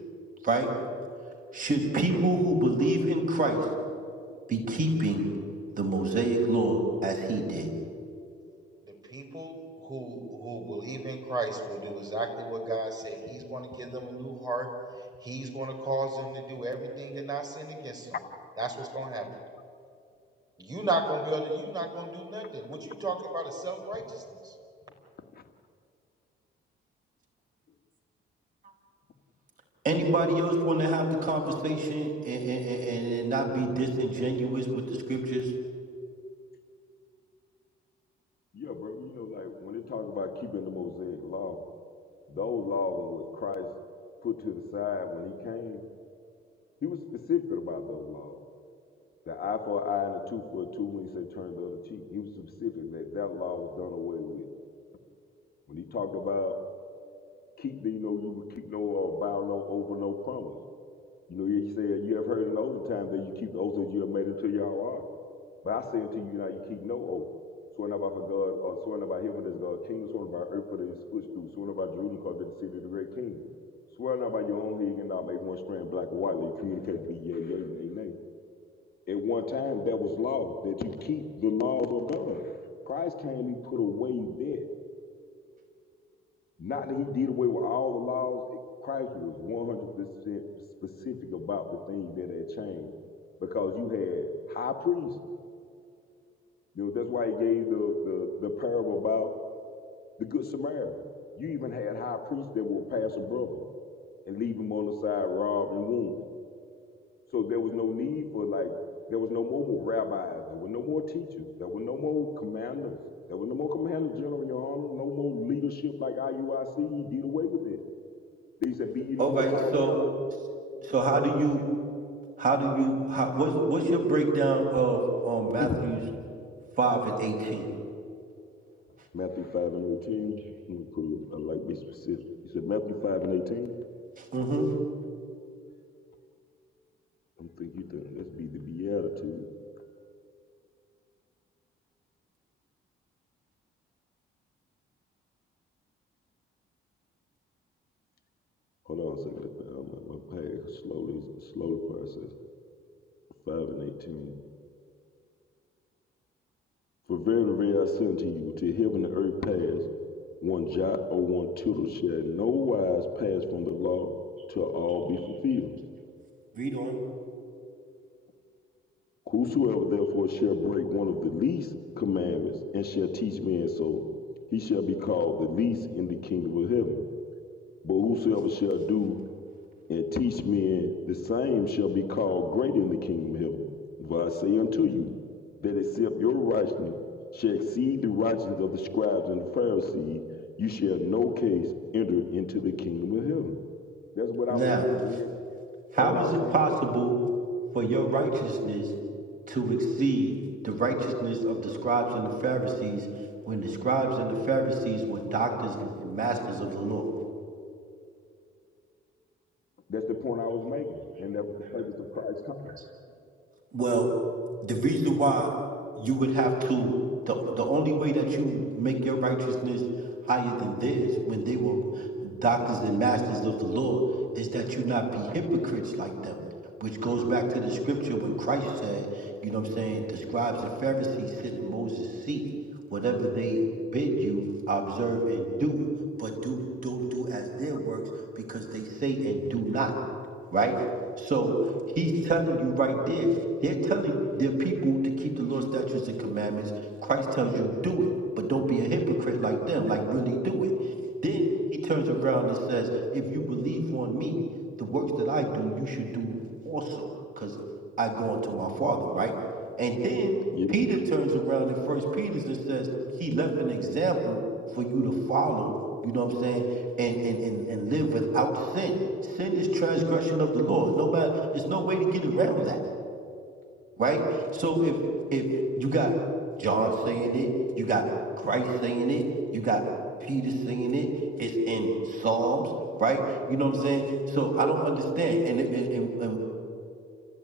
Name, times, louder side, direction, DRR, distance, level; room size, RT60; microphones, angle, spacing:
voice 1, 1.5-3.7 4.5-5.3 5.7-7.7 29.8-35.5 119.2-120.0 120.8-121.7 122.4-126.0 126.8-127.7 134.2-134.7 166.6-167.0 194.5-194.9 195.9-197.2 197.7-198.9 199.5-200.3 200.6-203.1 203.5-207.1 211.7-211.8 213.7-214.1 214.6-215.5 216.0-216.9 217.3-219.9 220.2-224.0 224.3-226.4 226.8-232.4 232.9-233.6 233.9-235.9 236.2-238.0 238.4-239.9 240.5-240.7 241.2-246.7 247.0-248.1 248.4-250.9 251.2-251.5 251.8-254.4 254.8-256.4 256.6-257.1 257.4-257.6 258.0-259.3 259.8-260.4 260.7-262.9 263.2-265.7 266.0-272.8 274.0-275.0 275.3-275.5 275.7-276.1 276.6-277.5 277.7-278.0 278.4-279.2 279.5-279.8 280.2-281.1 281.4-286.4, right 2 dB, 40° right, 2 dB, 5.7 m, -27 dB
voice 2, 8.8-14.7 14.9-18.2 18.6-19.3 20.6-24.6, right 2 dB, 20° right, 2 dB, 5.4 m, -34 dB
voice 3, 38.5-41.6 42.3-43.7 44.2-45.8 46.8-48.4 49.3-54.5 55.7-56.6 57.6-60.6 61.3-65.0 65.6-67.3 67.8-73.4 74.0-78.1 79.1-82.4 82.9-84.7 86.6-88.5 88.8-90.4 90.8-92.9 93.4-95.1 96.8-99.3 100.2-101.0 101.4-103.6 104.3-106.2 107.3-108.8 109.1-113.0 113.3-117.8 118.6-120.1 125.6-126.1 129.1-130.4 130.7-132.2 132.5-133.7 137.4-139.5 148.9-152.3 153.5-154.3 157.1-159.8 160.4-164.2 164.5-165.7 169.3-174.0 174.5-177.0 177.8-179.2 179.9-183.7 184.0-185.1 185.6-187.0 187.3-190.2 190.6-193.6 194.2-195.5 196.0-196.8 209.9-212.8 260.5-260.8, left 5 dB, 50° left, 7 dB, 1.8 m, -30 dB
29.5 x 15.5 x 9.9 m, 2.5 s
cardioid pair, 90°, 20 cm